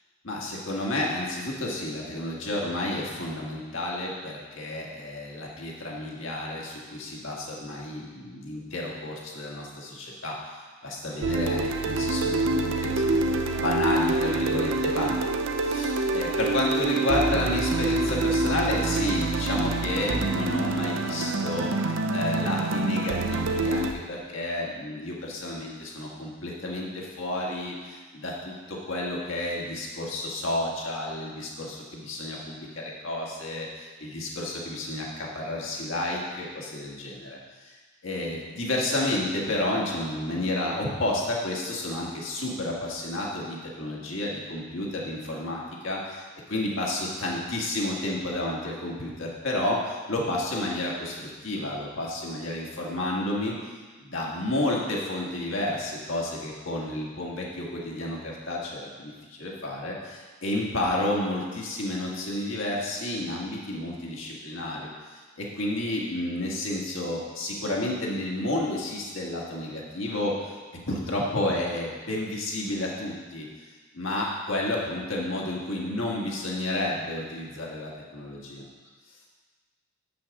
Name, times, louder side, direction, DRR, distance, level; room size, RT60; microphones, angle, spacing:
voice 1, 0.2-10.4 10.8-15.2 15.6-37.4 37.6-37.8 38.0-53.6 54.0-70.6 70.9-73.5 73.9-78.6, left 1 dB, 70° left, -3 dB, 1.8 m, -31 dB
sound 1, 11.2-23.9, right 2 dB, 65° right, 0.6 m, -26 dB
7.5 x 6.1 x 6.0 m, 1.4 s
head